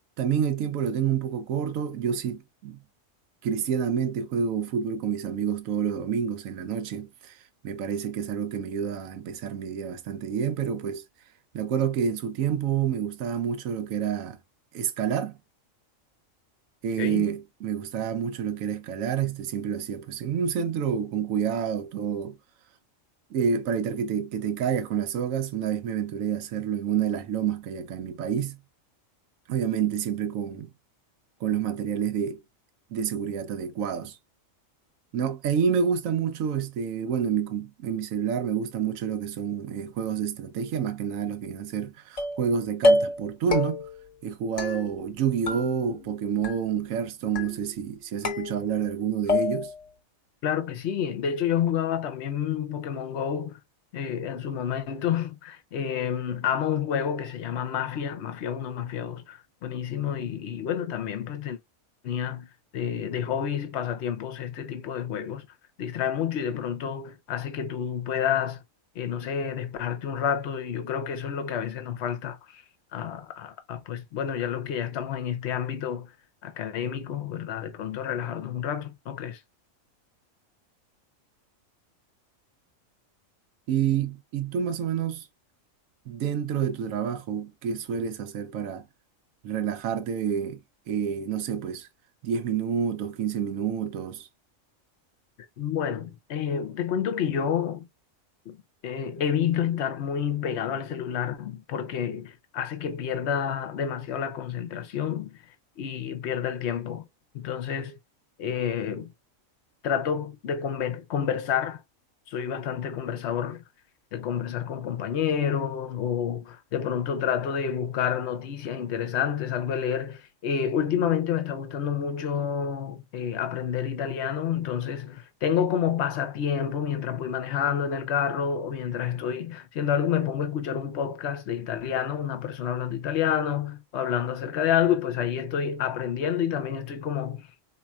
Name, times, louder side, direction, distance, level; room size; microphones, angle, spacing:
voice 1, 0.2-2.8 3.4-7.4 7.6-11.0 11.5-14.4 14.7-15.4 16.8-22.3 23.3-28.6 29.5-30.7 31.4-32.4 32.9-34.2 35.1-43.8 44.2-49.7 83.7-85.3 86.1-88.9 89.4-90.6 90.9-91.9 92.2-94.3, right 7 dB, 80° right, 1.0 m, -28 dB
sound 1, 42.2-42.5 42.8-43.2 43.5-44.0 44.6-45.2 45.5-46.1 46.4-47.0 47.3-47.9 48.2-48.9 49.3-49.8, left 2 dB, 35° left, 0.8 m, -27 dB
voice 2, 50.4-53.6 53.9-61.6 62.0-62.5 62.7-65.5 65.8-68.6 68.9-72.6 72.9-76.1 76.4-79.4 95.6-97.9 98.5-105.4 105.8-107.0 107.3-108.0 108.4-109.1 109.8-111.8 112.3-113.6 114.1-137.5, left 8 dB, 60° left, 0.9 m, -29 dB
4.2 x 2.8 x 2.3 m
omnidirectional pair, 1.4 m